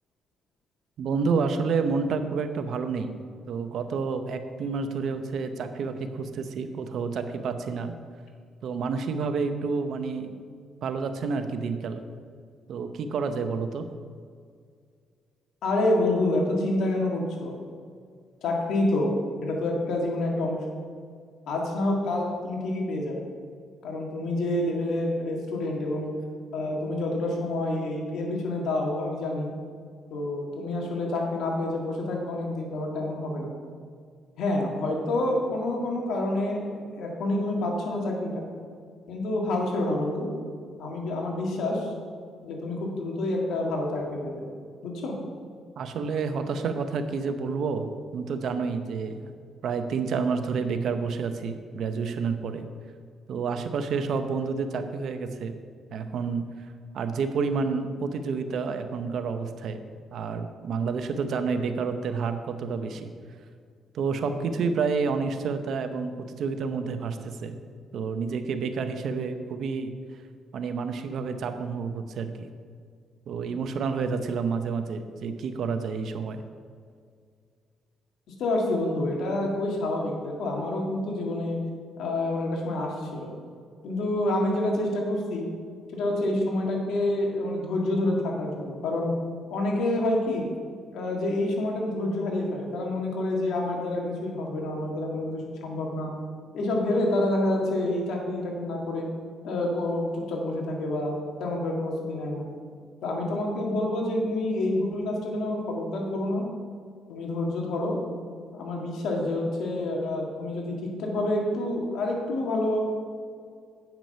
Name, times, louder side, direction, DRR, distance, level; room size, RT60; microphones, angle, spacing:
voice 1, 1.0-3.2 3.5-7.9 8.6-10.4 10.8-12.0 12.7-13.9 45.8-49.3 49.6-52.7 53.3-55.6 55.9-56.7 56.9-59.8 60.1-63.1 63.9-67.6 67.9-69.9 70.5-72.3 73.3-76.4, right 5 dB, 70° right, 8 dB, 0.7 m, -29 dB
voice 2, 15.6-17.5 18.4-19.1 19.4-20.6 21.5-23.1 23.8-26.1 26.5-29.5 30.1-33.5 34.4-38.5 39.1-40.3 40.8-41.9 42.4-44.5 44.8-45.1 78.4-81.6 82.0-83.3 83.8-85.5 85.9-89.1 89.5-90.4 90.9-96.1 96.5-99.1 99.4-102.5 103.0-106.4 107.1-108.0 108.5-112.8, left 1 dB, 75° left, 0 dB, 1.9 m, -28 dB
8.9 x 6.0 x 5.6 m, 2.1 s
cardioid pair, 90°, 0 cm